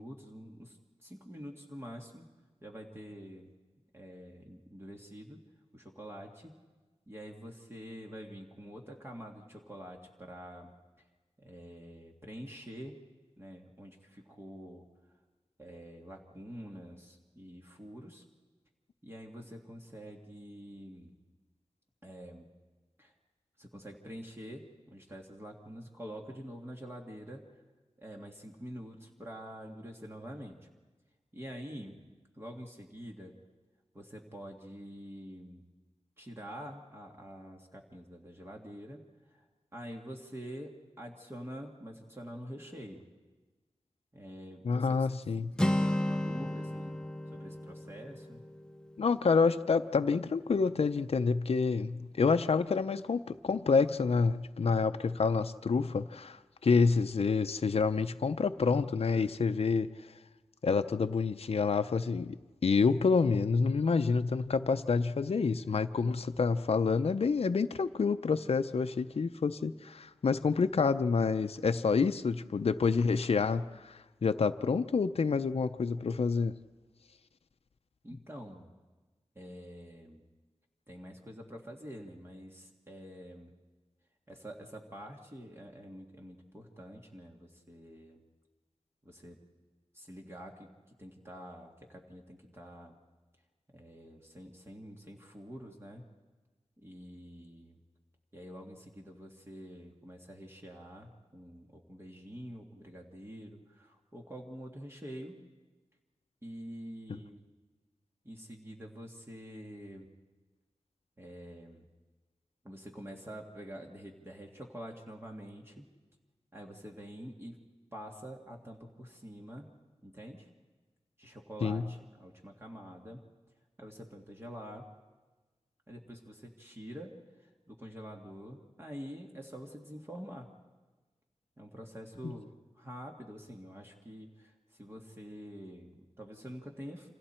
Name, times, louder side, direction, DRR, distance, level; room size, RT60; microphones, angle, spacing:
voice 1, 0.0-2.3 2.6-3.5 3.9-5.4 5.7-6.5 7.1-10.7 11.4-13.0 13.4-14.8 15.6-18.2 19.0-21.1 22.0-22.5 23.0-23.1 23.6-27.6 28.0-30.6 31.3-32.1 32.3-33.4 33.9-35.6 36.2-39.5 39.7-43.1 44.1-45.1 45.7-47.0 47.3-48.4 78.0-78.7 79.4-80.2 80.9-83.5 84.3-88.2 89.0-89.4 89.9-93.0 93.7-96.1 96.8-97.8 98.3-105.4 106.4-107.4 108.2-110.1 111.2-111.9 112.6-115.9 116.5-117.6 117.9-119.7 120.0-120.5 121.2-123.2 123.8-124.9 125.9-130.5 131.6-137.1, equal, 20° right, 0 dB, 2.0 m, -47 dB
voice 2, 44.6-45.5 49.0-59.9 60.6-62.4 62.6-76.5 121.6-121.8, left 5 dB, 65° left, 8 dB, 0.6 m, -28 dB
Acoustic guitar, 45.6-49.5, left 1 dB, 5° left, 0.7 m, -33 dB
29.0 x 26.5 x 4.4 m, 1.3 s
wide cardioid pair, 90°, 11 cm